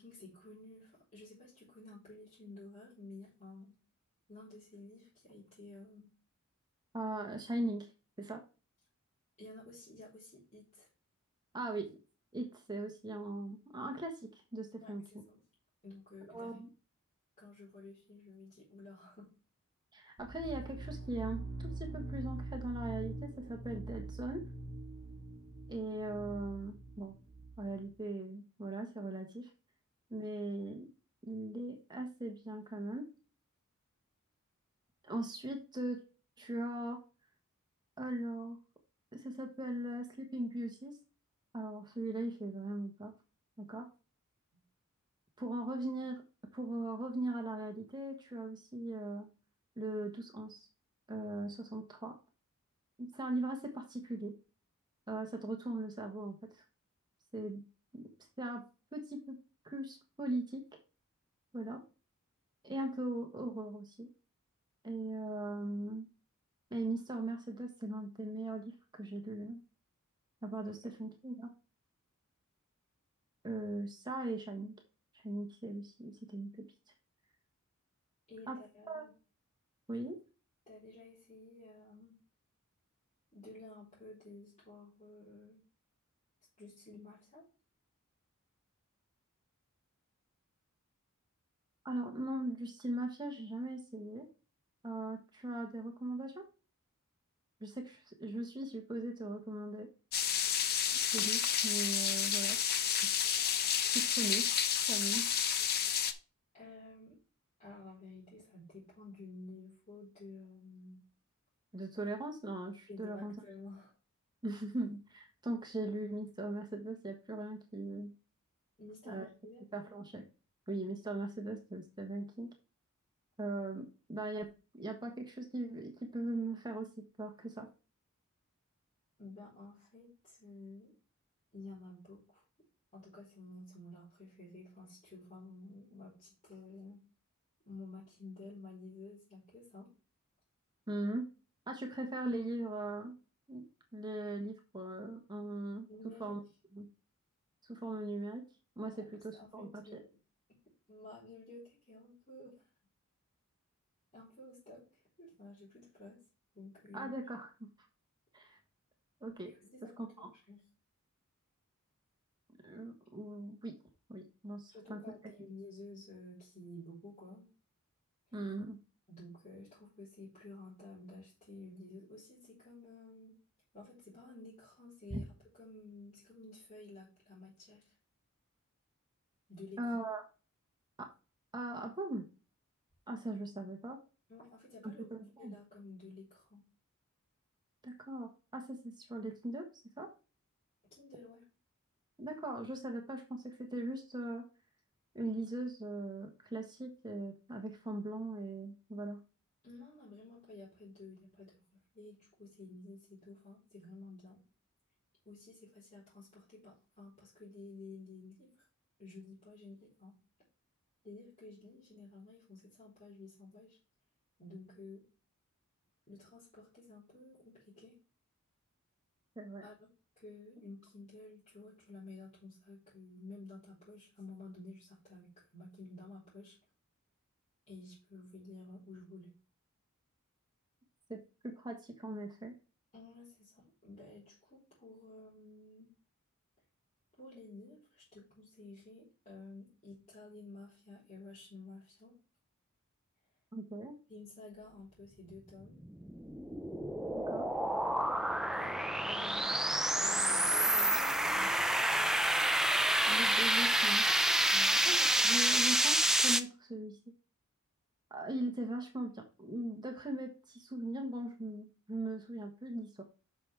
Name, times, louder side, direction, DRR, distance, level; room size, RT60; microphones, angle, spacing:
voice 1, 0.0-3.7 4.3-6.1 9.4-10.9 14.8-15.4 15.8-16.6 17.4-19.3 44.5-44.6 78.3-79.1 80.7-82.2 83.3-85.6 86.6-87.4 106.5-107.2 107.6-111.0 112.9-113.9 118.8-119.7 129.2-130.9 131.5-132.4 132.9-137.0 137.7-139.9 145.9-146.4 148.9-150.2 150.9-152.5 154.1-154.8 155.2-156.2 156.5-157.2 159.4-160.6 164.7-167.5 169.1-173.4 173.7-175.2 175.6-177.9 179.5-179.9 184.3-186.6 190.9-191.4 199.6-201.6 201.9-204.4 205.2-208.6 209.0-210.1 211.0-213.8 214.4-215.0 216.1-217.9 219.6-219.9 220.2-226.6 227.7-229.3 232.9-235.9 237.2-242.1 244.1-245.8 248.5-249.6 250.0-251.5 254.5-254.8, left 2 dB, 30° left, -9 dB, 4.4 m, -52 dB
voice 2, 6.9-7.9 8.2-8.4 11.5-12.0 12.3-15.0 16.3-16.7 19.9-24.4 25.7-27.1 27.6-29.5 30.1-30.9 31.3-33.0 35.0-36.0 36.4-37.0 38.0-38.6 39.1-40.9 41.5-43.1 43.6-43.9 45.4-46.2 46.5-49.3 49.8-50.6 51.1-52.1 53.0-54.3 55.1-56.6 57.3-57.6 57.9-58.0 58.4-58.6 58.9-59.3 59.6-60.6 61.5-61.8 62.6-64.1 64.8-66.1 66.7-69.6 70.4-71.5 73.4-74.7 75.2-76.5 78.5-78.6 78.9-79.0 79.9-80.2 91.8-94.3 94.8-96.4 97.6-99.9 100.9-102.6 103.0-103.2 103.6-104.5 104.9-105.2 111.7-113.3 114.4-118.1 119.1-119.3 119.7-120.2 120.7-122.5 123.4-124.5 124.7-126.9 127.2-127.7 140.9-141.3 141.7-143.1 143.5-143.6 143.9-145.9 146.2-146.4 146.7-146.9 147.6-148.4 148.8-148.9 149.2-150.0 156.9-157.5 158.3-158.6 159.2-159.5 160.0-160.3 162.6-163.7 164.1-165.0 168.3-168.8 175.1-175.2 179.8-180.2 181.0-181.1 181.5-182.3 183.1-184.0 184.8-185.6 187.8-189.7 190.0-190.1 192.2-194.4 195.1-199.2 219.4-219.6 231.1-231.2 231.4-232.5 243.5-243.9 247.1-247.5 253.0-254.2 254.8-257.0 258.1-263.0, right 2 dB, 20° right, 3 dB, 1.4 m, -40 dB
sound 1, 20.2-27.8, right 2 dB, 50° right, 2.5 m, -44 dB
sound 2, 100.1-106.1, left 8 dB, 45° left, 0.8 m, -31 dB
sound 3, 245.8-256.4, right 1 dB, ahead, 0.5 m, -29 dB
8.9 x 6.2 x 3.5 m, 0.33 s
head